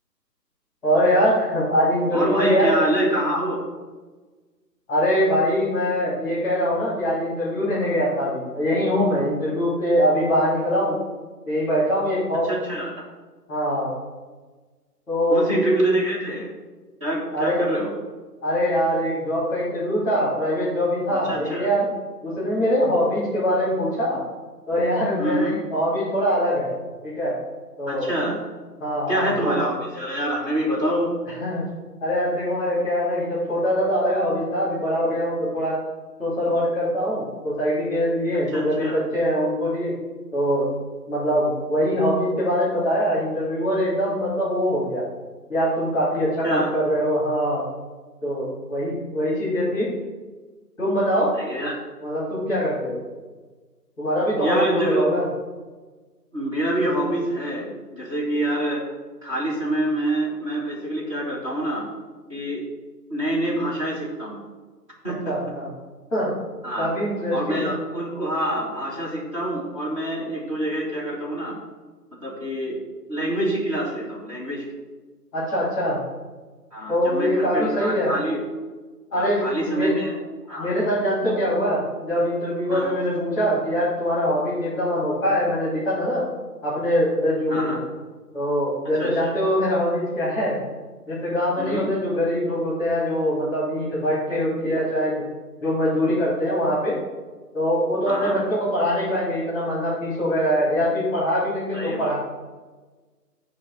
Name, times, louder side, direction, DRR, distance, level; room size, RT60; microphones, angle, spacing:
voice 1, 0.8-2.7 4.9-11.0 11.5-12.5 13.5-13.9 15.1-15.5 17.3-17.7 18.4-21.9 22.2-24.2 24.7-26.7 27.0-27.3 27.8-28.1 28.8-29.6 31.4-31.7 32.0-35.8 36.2-39.9 40.3-40.7 41.1-45.0 45.5-47.6 48.2-49.9 50.8-51.4 52.0-53.0 54.0-55.2 65.2-65.7 66.1-66.3 66.8-67.7 75.3-76.0 76.9-78.1 79.1-80.0 80.6-86.2 86.6-87.8 88.3-90.6 91.1-95.2 95.6-97.0 97.5-102.1, equal, 15° left, -9 dB, 2.3 m, -23 dB
voice 2, 2.1-3.6 12.5-13.0 15.3-16.5 17.0-17.9 21.1-21.7 25.2-25.6 27.9-28.4 29.1-31.2 38.5-39.0 46.4-46.7 51.3-51.8 54.4-55.2 56.3-58.9 59.2-61.9 62.3-62.6 63.1-64.4 65.0-65.4 66.6-66.9 67.3-71.6 72.2-72.8 73.1-74.6 76.7-78.4 79.1-80.2 80.5-80.7 82.7-83.0 87.5-87.8 89.0-89.3 91.6-91.9 98.1-98.4 101.7-102.1, right 1 dB, 20° right, -7 dB, 1.8 m, -26 dB
9.3 x 3.3 x 6.0 m, 1.3 s
hypercardioid pair, 175°, 49 cm